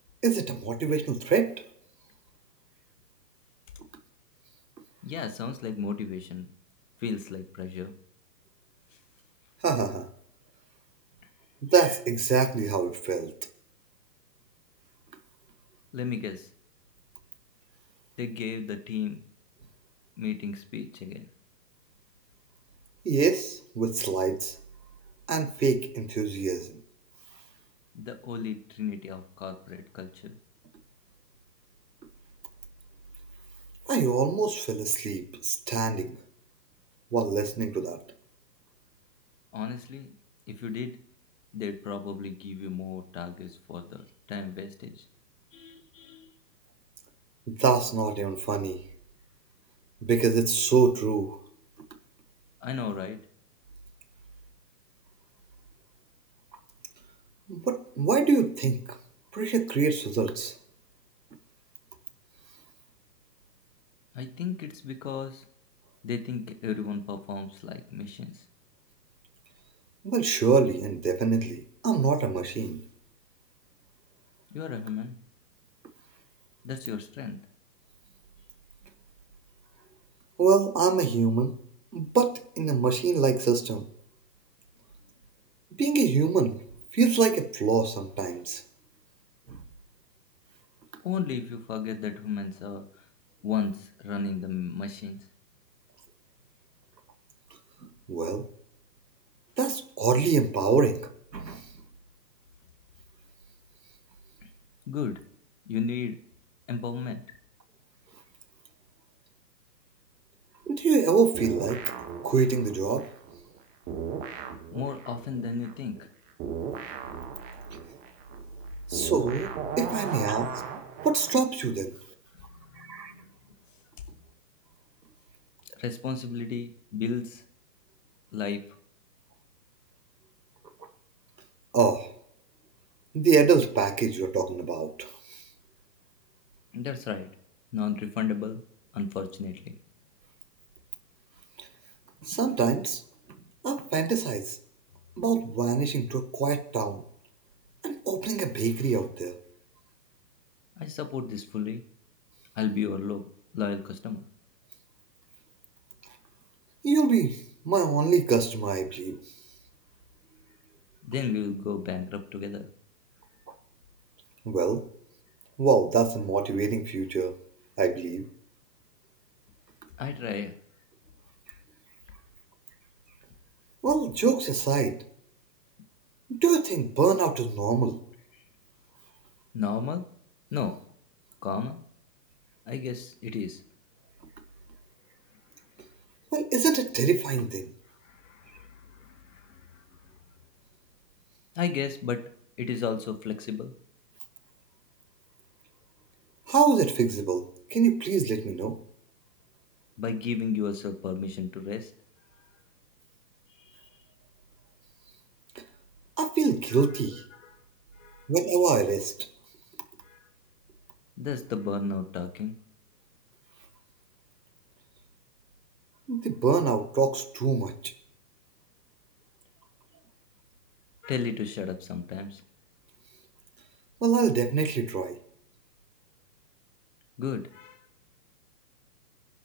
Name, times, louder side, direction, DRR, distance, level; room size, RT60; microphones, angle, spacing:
voice 1, 0.2-1.5 9.6-10.1 11.7-13.3 23.1-24.5 25.3-26.8 33.9-36.2 37.1-38.0 47.5-48.8 50.0-51.4 57.5-58.8 59.3-60.5 70.0-72.8 80.4-81.5 81.9-83.9 85.8-86.6 86.9-88.6 89.5-89.6 98.1-98.4 99.6-101.0 101.3-101.6 110.7-111.9 112.2-113.1 118.9-120.5 121.0-121.9 122.8-123.1 131.7-132.1 133.1-135.4 141.6-141.7 142.2-143.0 143.6-144.6 145.2-147.0 147.8-149.3 156.8-159.2 164.5-164.8 165.6-167.3 167.8-168.3 173.8-175.0 176.3-178.0 186.3-187.7 196.5-197.4 197.7-198.8 206.2-207.2 208.3-209.1 216.1-217.9 224.0-225.2, right 5 dB, 85° right, 8 dB, 1.7 m, -25 dB
voice 2, 5.0-6.5 7.0-7.9 15.9-16.5 18.2-19.2 20.2-21.3 27.9-30.4 39.5-40.1 40.5-41.0 41.5-44.0 44.3-45.0 45.5-46.3 52.6-53.2 64.1-65.4 66.0-68.4 74.5-75.2 76.6-77.4 91.0-92.8 93.4-95.2 104.9-105.2 105.7-106.1 106.7-107.2 114.7-116.1 122.6-123.3 125.7-127.4 128.3-128.6 136.7-137.3 137.7-138.6 138.9-139.7 150.8-151.8 152.5-153.2 153.5-154.2 161.0-162.7 170.0-170.5 179.5-180.0 180.5-180.7 181.4-181.8 182.7-183.6 188.0-188.7 188.9-189.6 191.5-192.2 192.6-193.7 200.0-201.9 206.7-206.8 207.3-207.6 208.0-208.3 210.0-210.2 211.2-212.5 221.0-222.4 227.2-227.8, left 6 dB, 50° left, 9 dB, 1.6 m, -33 dB
All Around, 111.3-113.6 113.9-121.5, right 7 dB, 15° right, 1.3 m, -37 dB
24.0 x 10.5 x 3.0 m, 0.69 s
hypercardioid pair, 135°, 49 cm